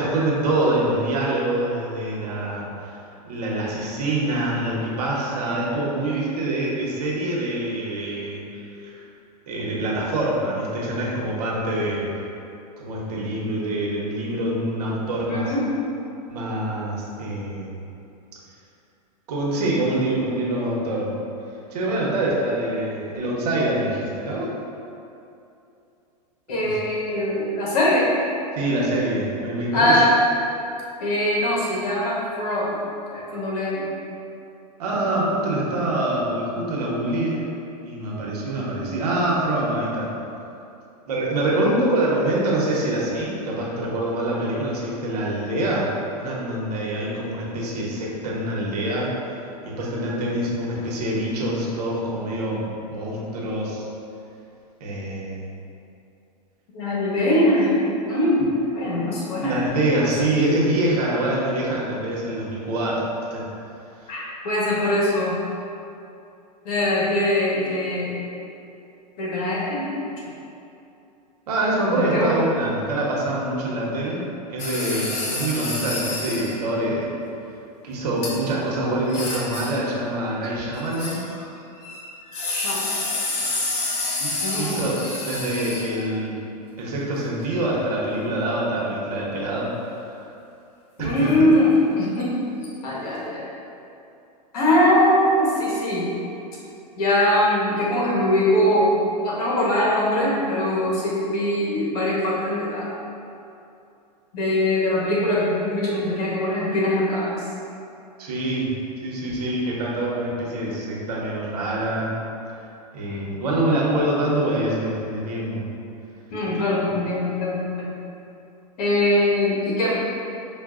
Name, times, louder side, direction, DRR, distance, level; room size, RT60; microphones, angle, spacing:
voice 1, 0.0-9.0 9.5-12.2 12.8-15.5 16.3-17.8 19.3-21.1 21.7-24.5 26.6-26.7 28.6-30.0 34.8-37.4 37.8-40.1 41.1-49.3 49.6-52.6 52.9-53.9 54.8-55.5 59.4-63.0 63.3-63.4 71.5-74.2 74.5-77.1 77.8-81.2 84.2-85.0 85.2-86.4 86.8-90.1 91.0-91.4 108.2-108.7 109.0-112.1 112.9-115.7, right 1 dB, 65° right, -4 dB, 1.0 m, -25 dB
voice 2, 15.3-15.7 26.5-28.1 29.7-30.1 31.0-32.7 33.1-33.9 41.5-41.8 56.7-57.8 58.1-58.5 58.7-59.6 59.9-60.1 64.1-65.4 66.6-68.2 69.2-70.3 71.9-72.4 82.5-82.8 84.4-84.8 91.0-92.4 92.8-93.5 94.5-96.1 97.0-99.0 99.2-102.9 104.3-107.5 116.3-117.9 118.8-119.9, left 1 dB, 60° left, -5 dB, 1.1 m, -22 dB
sound 1, 74.6-76.6 78.2-78.3 79.1-79.9 80.7-81.4 81.8-86.1 92.2-92.3 92.6-92.7, left 2 dB, 35° left, 0.8 m, -29 dB
5.4 x 2.5 x 2.5 m, 2.7 s
hypercardioid pair, 110°, 21 cm